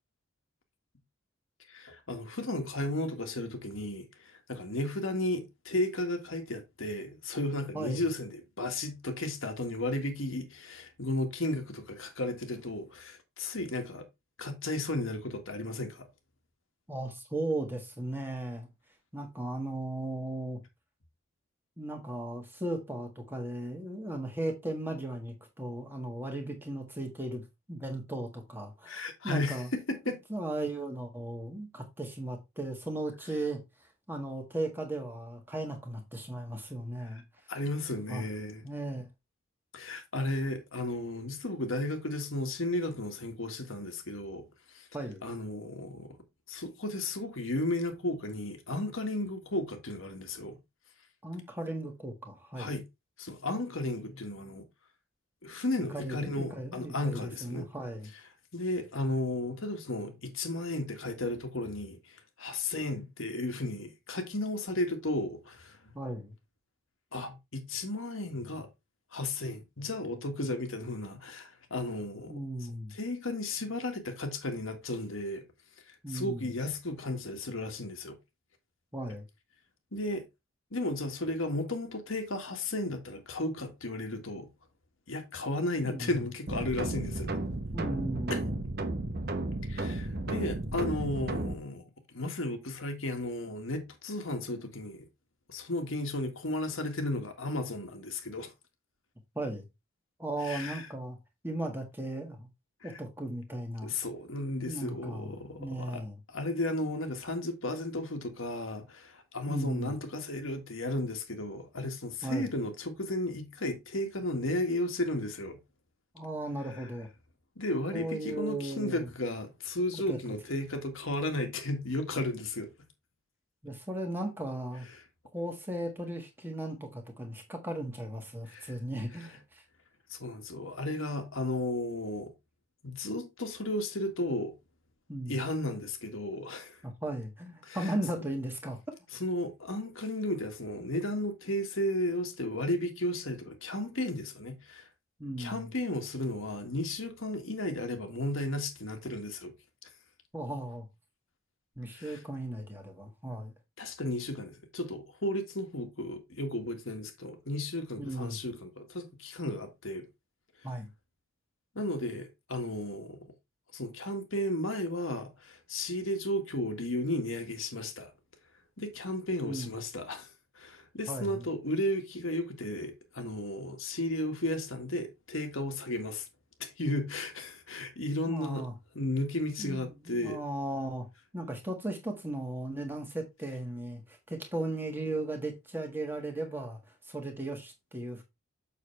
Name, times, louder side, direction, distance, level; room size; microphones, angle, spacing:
voice 1, 1.7-14.1 14.4-16.1 28.8-30.2 37.5-38.7 39.7-44.5 44.7-44.9 45.2-46.2 46.5-50.6 52.6-52.8 53.2-54.6 55.4-57.7 58.5-65.9 67.1-68.7 69.1-72.3 72.9-75.4 75.9-78.2 79.9-80.2 80.7-84.5 85.1-87.4 88.3-88.4 89.7-91.8 92.1-95.1 95.5-98.5 100.4-100.9 103.8-106.0 106.3-115.6 117.6-122.7 128.5-128.7 130.1-132.3 132.8-134.5 135.3-136.8 137.7-138.2 139.2-144.9 145.4-149.5 149.8-149.9 151.9-152.2 153.8-160.1 161.7-163.2 163.7-168.1 168.8-170.3 170.5-176.3 176.6-178.6 178.9-180.4, left 1 dB, 65° left, 1.7 m, -34 dB
voice 2, 7.7-8.1 16.9-18.7 19.1-20.6 21.8-29.7 30.0-37.5 38.1-38.2 38.6-39.1 44.9-45.2 51.2-52.8 55.9-58.1 65.9-66.3 72.3-72.9 76.0-76.5 78.9-79.2 85.8-86.2 87.7-88.7 99.3-99.7 100.2-101.2 101.4-102.5 102.8-103.9 104.6-106.2 109.5-109.9 112.2-112.5 116.1-117.1 117.9-119.1 120.1-120.4 123.6-124.9 125.3-129.6 135.1-135.4 136.8-138.8 145.2-145.7 150.3-150.9 151.8-153.5 158.0-158.4 160.6-160.9 169.4-169.7 171.1-171.4 178.3-178.7 179.6-181.1 181.3-188.2, right 1 dB, 10° right, 1.7 m, -37 dB
sound 1, 86.5-91.5, right 2 dB, 45° right, 0.9 m, -33 dB
7.1 x 6.6 x 3.3 m
head